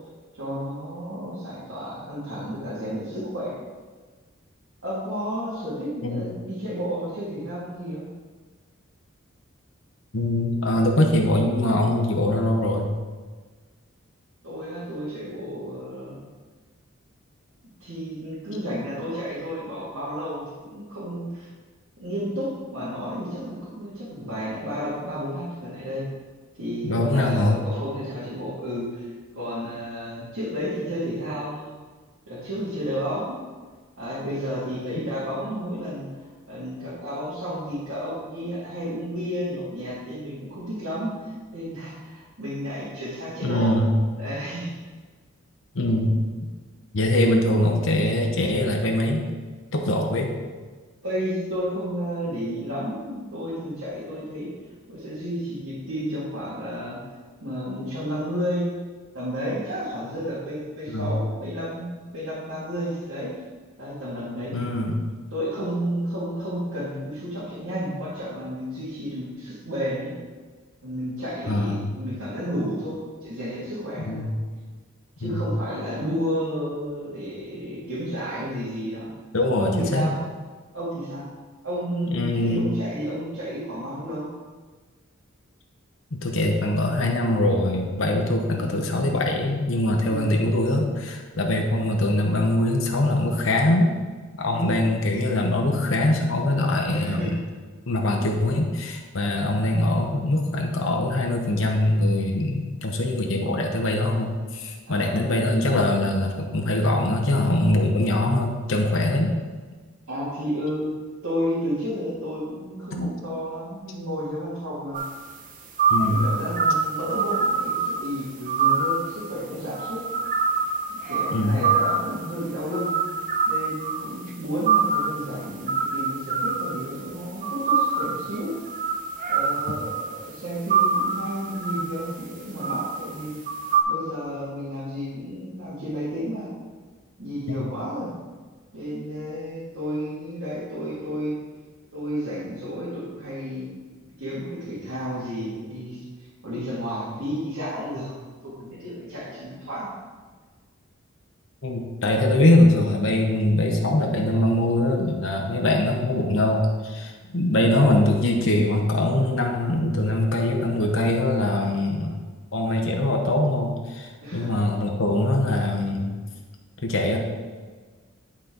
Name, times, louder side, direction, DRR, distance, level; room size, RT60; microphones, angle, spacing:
voice 1, 0.3-3.5 4.8-8.1 14.4-16.3 17.8-21.5 22.0-26.0 26.6-31.8 32.3-33.4 34.0-36.1 36.5-44.7 51.0-54.5 54.9-57.0 57.4-58.7 59.1-63.4 63.8-64.7 65.3-70.1 70.8-74.3 75.2-79.1 79.6-80.1 80.7-81.3 81.6-84.3 88.5-88.9 90.0-90.4 94.5-94.9 96.9-97.3 104.9-105.4 110.1-110.9 111.2-115.0 116.1-120.1 120.9-123.0 123.5-128.5 129.3-133.3 133.9-136.5 137.2-138.1 138.7-141.3 141.9-143.7 144.0-146.0 146.4-148.1 148.4-149.9 157.3-157.6 164.2-164.6, equal, 75° right, -12 dB, 2.4 m, -31 dB
voice 2, 10.1-12.9 26.8-27.6 43.4-43.9 45.7-46.1 46.9-49.2 49.7-50.3 60.9-61.2 64.5-65.0 71.5-71.9 74.1-74.3 75.2-75.5 79.3-80.1 82.1-82.6 86.1-93.9 94.3-97.4 97.9-109.3 112.9-113.1 115.9-116.3 121.3-121.6 137.6-137.7 151.6-162.2 162.5-166.1 166.8-167.2, left 1 dB, 65° left, 1 dB, 0.9 m, -22 dB
sound 1, 114.9-115.1 115.8-118.2 118.5-119.3 119.8-122.3 122.7-124.1 124.7-127.0 127.4-130.1 130.7-132.1 132.6-133.2 133.5-133.8, right 5 dB, 40° right, 0.7 m, -24 dB
11.0 x 4.3 x 3.9 m, 1.4 s
head